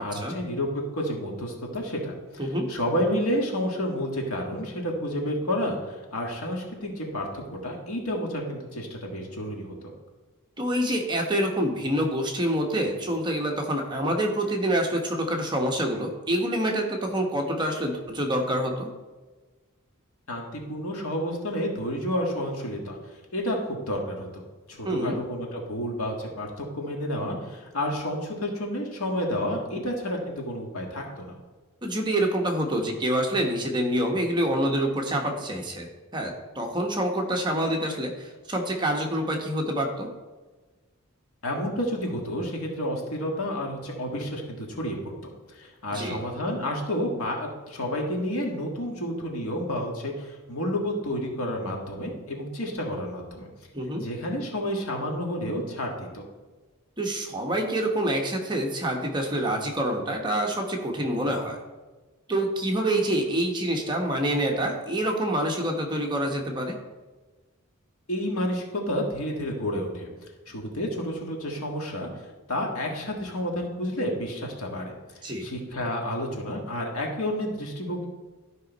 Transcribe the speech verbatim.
আর আচ্ছা। হচ্ছে নিরপেক্ষ যে মধ্যস্থতা সেটা। হু, হু। সবাই মিলে সমস্যার মূল যে কারণ সেটা খুঁজে বের করা আর সাংস্কৃতিক যে পার্থক্যটা এইটা বোঝার কিন্তু চেষ্টাটা বেশ জরুরি হতো। তো এই যে এত এরকম ভিন্ন গোষ্ঠীর মধ্যে চলতে গেলে তখন আমাদের প্রতিদিনের আসলে ছোটখাটো সমস্যাগুলো এগুলি মেটাতে তখন কতটা আসলে ধৈর্য দরকার হতো? শান্তিপূর্ণ সহাবস্থানে ধৈর্য আর সহনশীলতা এটা খুব দরকার হতো। হুম। ছোটখাটো কোনো একটা ভুল বা হচ্ছে পার্থক্য মেনে নেওয়া আর সংশোধনের জন্য সময় দেওয়া এটা ছাড়া কিন্তু কোনো উপায় থাকতো না। তো যদি এরকমটা হতো যে কেউ আসলে নিজেদের নিয়ম এগুলি অন্যদের উপর চাপাতে চাইছে, হ্যাঁ, তখন সংকটটা সামাল দিতে আসলে সবচেয়ে কার্যকর উপায় কি হতে পারতো? এমনটা যদি হতো সেক্ষেত্রে অস্থিরতা আর হচ্ছে অবিশ্বাস কিন্তু ছড়িয়ে পড়তো। আর জি। সমাধান আসতো বা সবাইকে নিয়ে নতুন যৌথ নিয়ম বা হচ্ছে মূল্যবোধ তৈরি করার মাধ্যমে এবং চেষ্টা করার মাধ্যমে, হুম, হুম। যেখানে সবাই সামান্য হলেও ছাড় দিত। তো সবাইকে এরকম একসাথে ছাড় দিতে আসলে রাজি করানোটা এটা সবচেয়ে কঠিন মনে হয়। তো কিভাবে এই যে এই জিনিসটা মানিয়ে নেওয়াটা এরকম মানসিকতা তৈরি করা যেতে পারে? এই মানসিকতা ধীরে ধীরে গড়ে ওঠে। শুরুতে ছোট ছোট যে সমস্যা তা একসাথে সমাধান খুঁজলে বিশ্বাসটা বাড়ে। জি। শিক্ষা, আলোচনা আর একে অন্যের দৃষ্টিভঙ্গি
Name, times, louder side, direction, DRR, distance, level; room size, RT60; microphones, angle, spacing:
voice 1, 0.0-9.8 20.3-23.0 23.3-24.4 24.7-31.4 41.4-45.1 45.5-53.5 54.0-56.2 68.1-70.1 70.5-72.1 72.5-74.9 75.4-78.1, equal, 80° left, 0 dB, 1.8 m, -30 dB
voice 2, 10.6-18.9 24.8-25.2 31.8-35.9 36.1-40.1 45.9-46.2 53.7-54.0 57.0-61.6 62.3-66.8 75.2-75.5, right 1 dB, 20° right, 1 dB, 1.1 m, -26 dB
12.5 x 5.3 x 4.0 m, 1.2 s
head